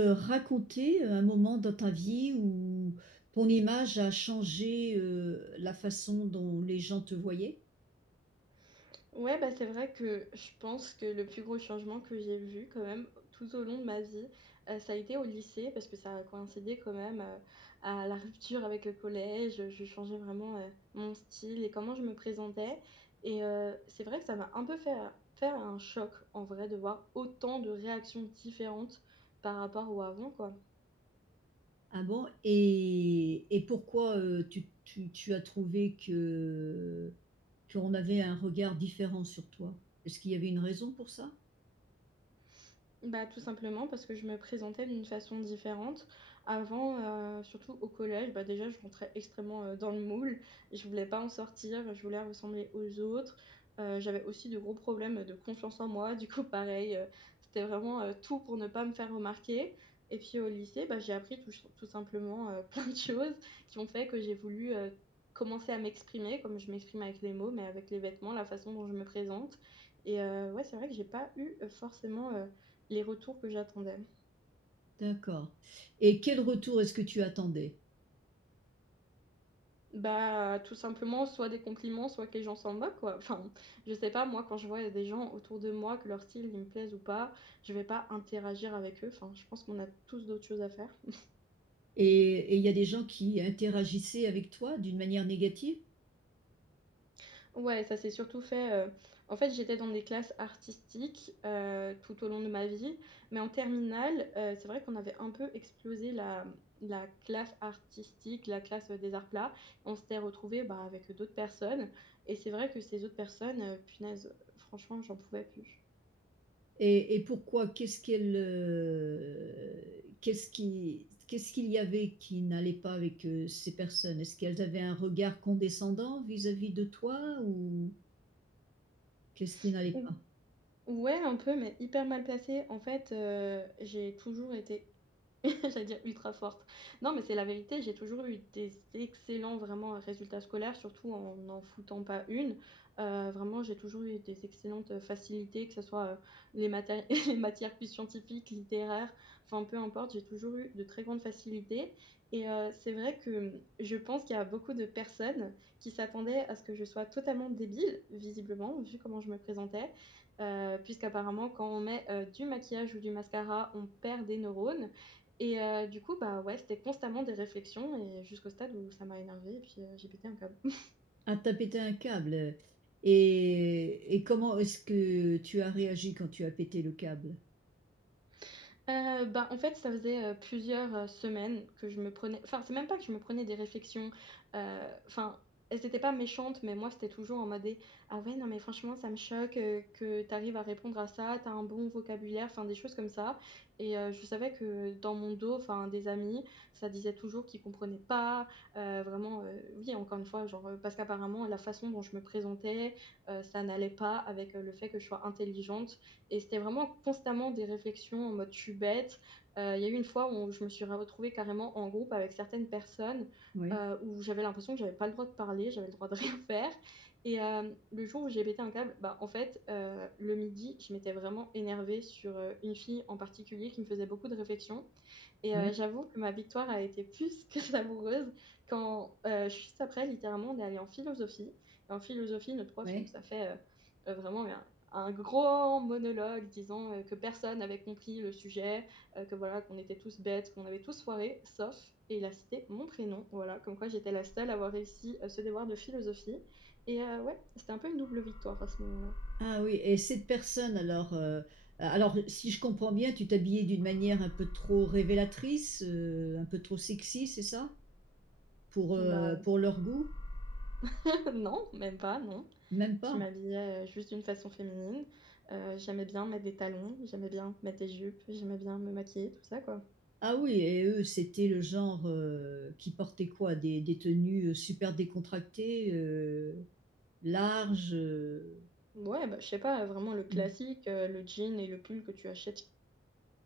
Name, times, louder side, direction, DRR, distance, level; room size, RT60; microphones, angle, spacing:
voice 1, 0.0-7.5 31.9-37.1 37.7-39.7 40.1-41.3 75.0-77.7 92.0-95.8 116.8-121.0 121.3-127.9 129.4-130.1 171.3-172.5 173.0-177.4 213.5-213.8 225.5-225.8 232.8-233.0 249.4-257.7 258.7-260.1 262.7-263.2 270.2-276.6 277.2-278.6 280.3-280.5, right 3 dB, 45° right, 9 dB, 0.5 m, -33 dB
voice 2, 8.6-25.1 25.4-26.1 26.3-30.6 42.5-42.7 43.0-64.9 65.3-72.5 72.9-74.1 79.9-91.2 97.2-114.3 114.7-115.8 129.5-130.1 130.9-134.8 135.4-144.4 144.6-155.5 155.8-170.9 178.3-185.4 185.7-233.6 234.1-234.6 234.9-247.4 247.7-249.1 259.0-259.4 260.8-262.8 263.0-269.8 278.9-282.6, right 1 dB, 25° right, 8 dB, 1.1 m, -39 dB
sound 1, 244.2-247.7 248.0-253.5 253.8-259.3 259.6-262.0, left 1 dB, 25° left, 1.0 m, -46 dB
9.7 x 4.4 x 5.4 m, 0.32 s
head